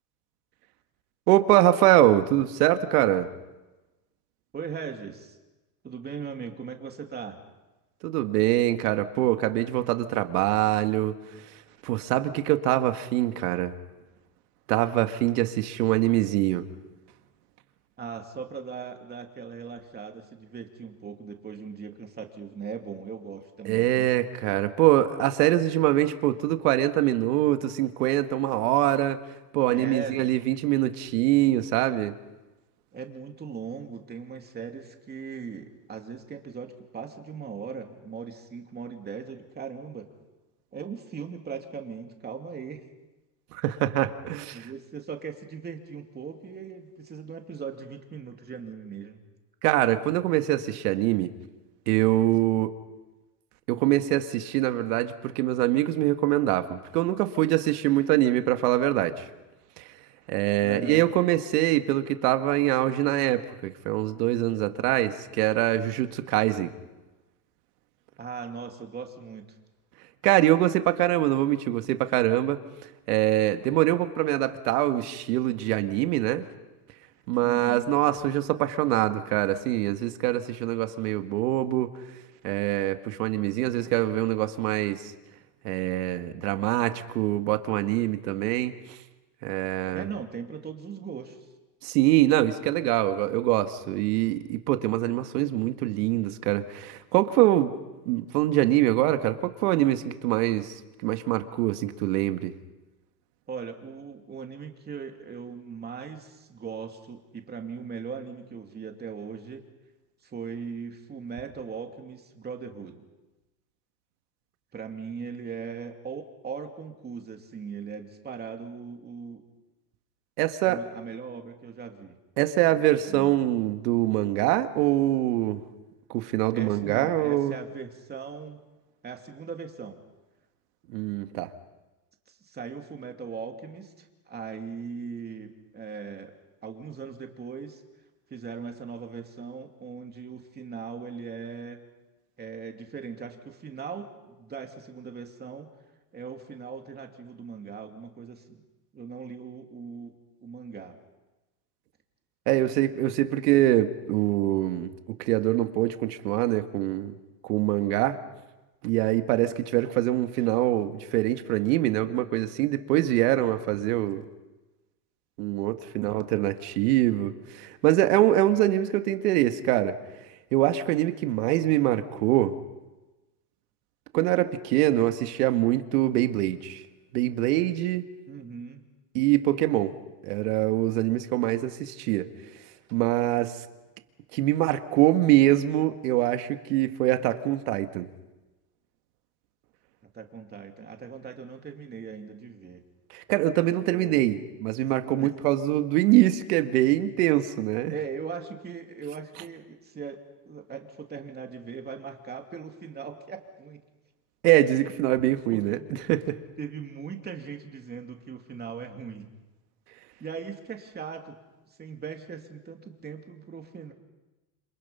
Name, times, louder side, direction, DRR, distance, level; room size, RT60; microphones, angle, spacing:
voice 1, 1.3-3.3 8.0-11.1 11.8-13.7 14.7-16.7 23.7-29.2 29.5-32.1 43.5-44.7 49.6-51.3 51.9-52.7 53.7-59.3 59.8-59.9 60.3-66.7 70.2-72.6 73.1-76.5 77.3-81.9 82.4-85.1 85.6-89.0 89.4-90.1 91.8-97.8 98.1-100.7 101.0-102.5 120.4-120.8 122.4-125.6 126.1-127.6 130.9-131.5 152.5-154.9 155.2-157.2 157.5-158.2 158.8-164.2 165.4-170.0 170.5-172.6 174.1-176.8 177.1-178.1 179.2-180.0 180.2-182.3 182.9-183.6 184.3-188.1 193.1-198.0 204.4-205.8 206.1-206.3, right 15 dB, 65° right, 8 dB, 2.0 m, -24 dB
voice 2, 4.5-5.4 5.8-7.4 18.0-24.1 29.7-30.3 32.9-40.1 40.7-42.8 44.5-49.3 60.6-61.1 68.2-69.6 77.4-77.9 89.9-91.5 103.5-109.6 110.2-113.0 114.7-119.4 120.6-122.2 122.7-122.8 123.1-123.5 126.5-128.6 129.0-130.0 132.3-136.4 136.6-137.8 138.3-141.8 142.4-145.7 146.1-148.6 148.9-150.1 150.4-151.0 152.5-153.1 178.3-178.9 190.1-192.8 193.6-194.2 195.2-195.3 197.9-200.2 200.5-203.8 205.5-205.9 206.6-209.3 210.2-211.4 211.8-213.9, right 6 dB, 20° right, 4 dB, 2.6 m, -39 dB
28.0 x 27.0 x 5.7 m, 1.1 s
supercardioid pair, 140°, 50 cm